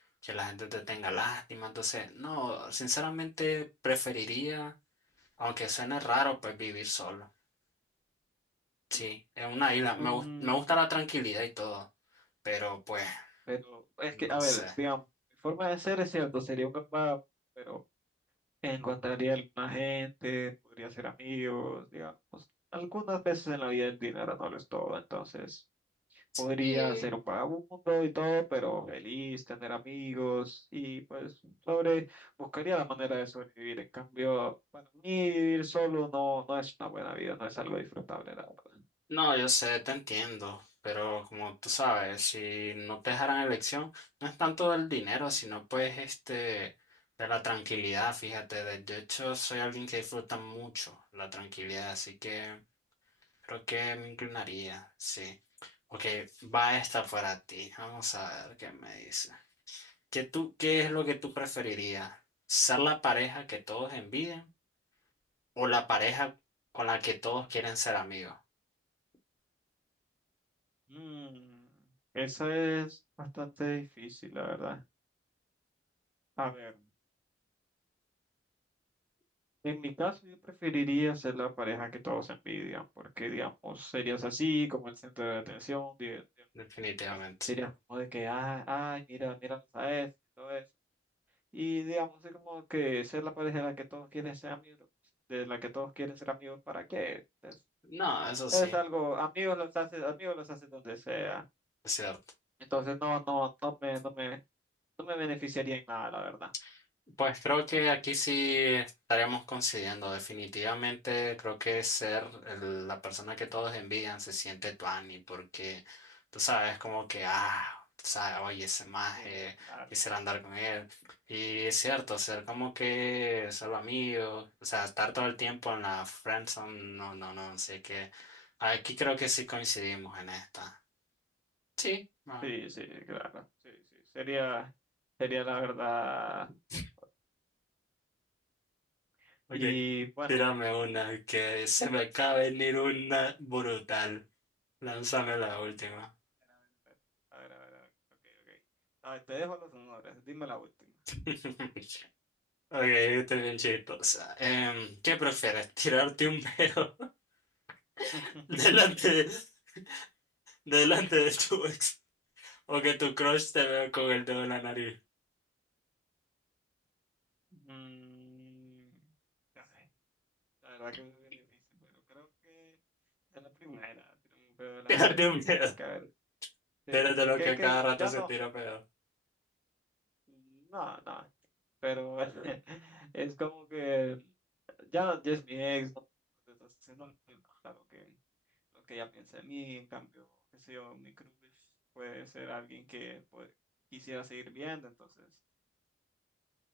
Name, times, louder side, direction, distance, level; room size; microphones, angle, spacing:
voice 1, 0.2-4.7 5.4-7.3 8.9-11.8 12.4-13.3 14.1-14.7 26.3-27.1 39.1-46.7 47.2-52.6 53.5-55.3 55.6-59.4 59.7-62.2 62.5-64.5 65.6-66.3 66.7-68.4 86.6-87.5 97.9-98.7 101.8-102.2 106.6-106.7 107.2-120.8 121.3-130.8 131.8-132.0 132.3-132.5 136.7-136.8 139.5-139.8 140.3-144.2 144.8-146.1 151.1-152.1 152.7-156.9 158.0-159.4 159.9-160.1 160.7-161.9 162.4-164.9 174.9-175.7 176.9-178.8, left 3 dB, 20° left, 0.8 m, -32 dB
voice 2, 10.0-10.5 13.5-15.0 15.4-17.2 17.6-17.8 18.6-20.5 20.8-22.4 22.7-25.6 26.4-27.6 27.9-38.4 38.7-38.8 70.9-71.7 72.1-74.8 76.4-76.7 79.6-82.8 83.2-86.2 87.1-87.2 87.4-90.1 90.4-90.6 91.5-94.8 95.3-97.6 98.5-101.4 102.7-104.4 105.0-106.5 119.2-119.4 119.7-119.9 132.4-133.8 134.1-134.7 135.2-136.6 139.5-140.3 147.3-147.9 149.0-150.7 158.1-158.2 167.6-168.9 169.6-169.8 170.6-171.4 172.1-172.7 173.6-174.0 174.6-175.2 175.8-176.0 176.9-177.1 177.4-177.7 178.0-178.3 180.3-181.3 181.8-184.2 184.9-185.9 186.9-187.1 187.6-188.0 188.9-190.2 190.7-191.1 192.0-193.5 193.9-194.9, equal, 10° right, 0.6 m, -36 dB
2.7 x 2.2 x 3.5 m
head